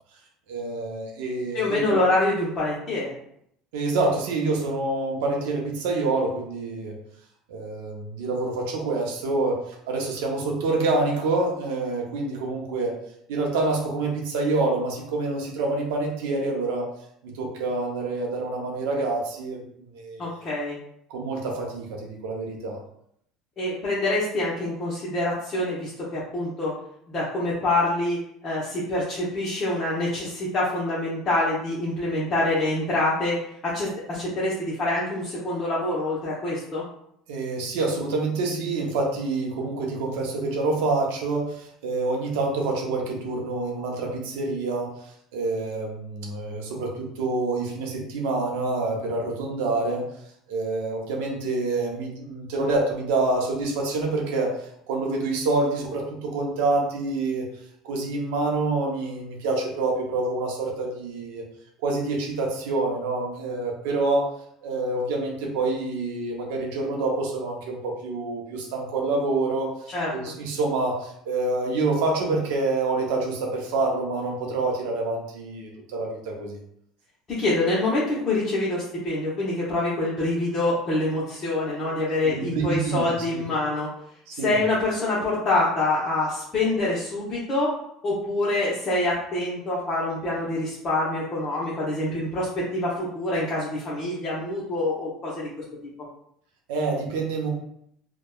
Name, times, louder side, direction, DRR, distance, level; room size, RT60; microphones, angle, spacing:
voice 1, 0.5-2.0 3.7-6.9 7.5-13.0 13.3-16.9 17.2-19.6 19.9-20.4 21.1-22.8 37.3-44.9 45.3-50.1 50.5-57.5 57.8-61.4 61.8-64.3 64.6-76.6 82.2-83.4 84.3-84.6 96.7-97.5, right 3 dB, 85° right, 0 dB, 0.5 m, -27 dB
voice 2, 1.5-3.1 20.2-20.8 23.6-26.7 27.1-33.4 33.6-36.8 69.9-70.1 77.3-83.9 84.3-87.7 88.0-95.6, left 2 dB, 35° left, -8 dB, 0.8 m, -26 dB
2.7 x 2.2 x 2.2 m, 0.71 s
supercardioid pair, 105°, 0 cm